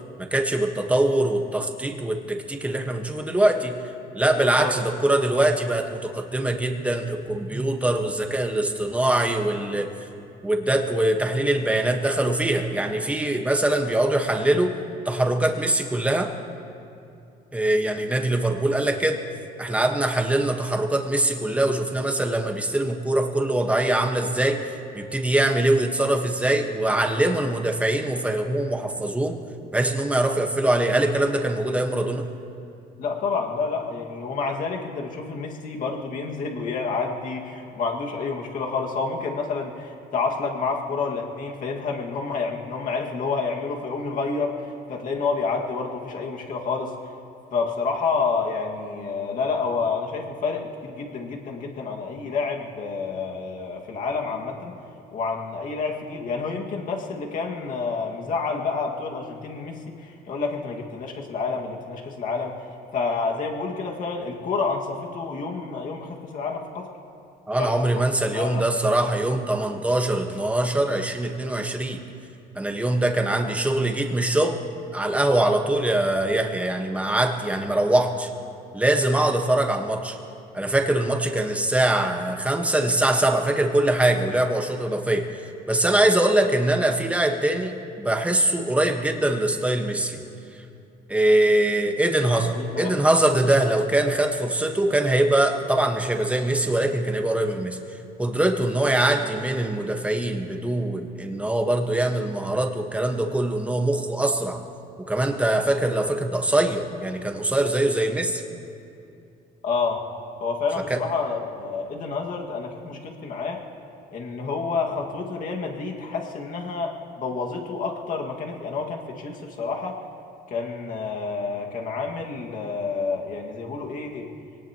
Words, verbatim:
ما كانتش بالتطور والتخطيط والتكتيك اللي احنا بنشوفه دلوقتي، لا بالعكس، ده الكرة دلوقتي بقت متقدمة جدا، الكمبيوتر والذكاء الاصطناعي وال وتحليل البيانات دخلوا فيها. يعني في مثلا بيقعدوا يحللوا تحركات ميسي كلها، يعني نادي ليفربول قال لك كده، احنا قعدنا حللنا تحركات ميسي كلها وشفناه مثلا لما بيستلم الكوره في كل وضعيه عامله ازاي، بيبتدي يعمل ايه ويتصرف ازاي، وعلموا المدافعين وفهموهم وحفظوهم بحيث ان هم يعرفوا يقفلوا عليه. هل الكلام ده كان موجود ايام مارادونا؟ لا طبعا، لا لا يعني، ومع ذلك انت بتشوف ميسي برضه بينزل ويعدي وما عندوش اي مشكله خالص. هو ممكن مثلا تعصلك معاه في كوره ولا اتنين فيفهم ان هم هيعمل ان هم عارف اللي هو هيعمله فيقوم يغير، فتلاقي ان هو بيعدي برضه مفيش اي مشكله خالص. فبصراحه يعني لا لا هو انا شايفه فارق كتير جدا جدا جدا عن اي لاعب في العالم عامه وعن اي لاعب في جيل. يعني هو يمكن بس اللي كان مزعل بقى بتوع الارجنتين من ميسي، يقول لك انت ما جبتلناش كاس العالم، ما جبتلناش كاس العالم. فزي ما بقول كده فعلا الكوره انصفته يوم يوم خد كاس العالم في قطر. انا عمري ما انسى اليوم ده الصراحه، يوم تمنتاشر اتناشر ألفين واتنين وعشرين. انا اليوم ده كان عندي شغل، جيت من الشغل على القهوه على طول يا يحيى، يعني ما قعدت، يعني ما روحتش، لازم اقعد اتفرج على الماتش. انا فاكر الماتش كان الساعه خمسة للساعه سبعة، فاكر كل حاجه، ولعبوا اشواط اضافيه. بس انا عايز اقول لك ان انا في لاعب تاني بحسه قريب جدا لستايل ميسي، إيه ايدن هازارد. ايدن هازارد ده لو كان خد فرصته كان هيبقى، طبعا مش هيبقى زي ميسي ولكن كان هيبقى قريب من ميسي. قدرته ان هو يعدي من المدافعين بدون ان هو برده يعمل مهارات والكلام ده كله، ان هو مخه اسرع، وكمان انت فاكر لو فاكر ده قصير، يعني كان قصير زيه زي ميسي. اه هو فعلا فكان... بصراحه ايدن هازارد انا كانت مشكلتي معاه ان هو خطوته ريال مدريد حاسس انها بوظته اكتر ما كانت. يعني هو كان في تشيلسي بصراحه كان كان عامل يعني زي ما بيقولوا ايه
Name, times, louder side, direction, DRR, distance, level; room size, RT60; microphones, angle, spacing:
voice 1, 0.2-3.8 4.1-9.9 10.4-14.7 15.0-16.3 17.5-19.2 19.6-29.4 29.7-32.3 67.5-72.0 72.5-74.6 74.9-78.3 78.7-80.2 80.5-85.4 85.7-90.2 91.1-97.8 98.2-104.6 105.1-108.4 110.9-111.0, right 1 dB, 10° right, 3 dB, 1.4 m, -23 dB
voice 2, 33.0-46.9 47.5-54.8 55.1-62.6 62.9-66.9 67.6-68.6 92.6-92.9 109.6-110.0 110.4-113.6 114.1-120.0 120.5-124.3, left 4 dB, 55° left, 0 dB, 2.0 m, -29 dB
23.5 x 18.5 x 3.0 m, 2.6 s
cardioid pair, 110°, 17 cm